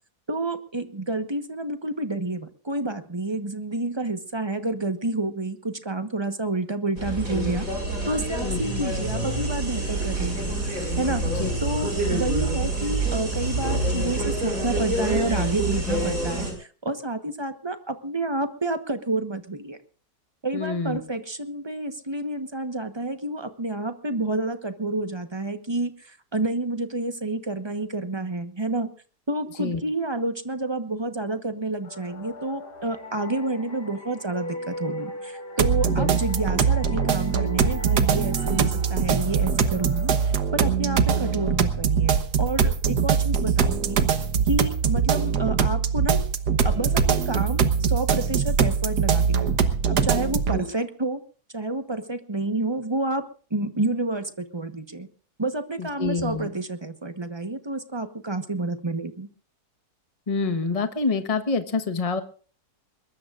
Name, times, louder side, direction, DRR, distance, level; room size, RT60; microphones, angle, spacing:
voice 1, 0.3-7.7 8.1-10.6 11.0-11.2 11.6-19.8 20.4-28.9 29.3-44.0 44.4-46.2 46.6-51.2 51.5-53.2 53.5-55.1 55.4-59.3, right 2 dB, 20° right, 8 dB, 1.1 m, -29 dB
sound 1, 7.0-16.5, right 2 dB, 60° right, 6.2 m, -27 dB
voice 2, 11.2-11.6 20.5-21.0 29.6-29.8 35.8-36.1 50.5-50.7 55.8-56.5 60.3-62.2, left 4 dB, 25° left, 8 dB, 1.3 m, -27 dB
sound 2, 31.8-41.3, left 2 dB, 90° left, 3.5 m, -40 dB
sound 3, 35.6-50.6, right 6 dB, 85° right, 1.7 m, -22 dB
22.5 x 21.0 x 2.5 m, 0.40 s
omnidirectional pair, 1.7 m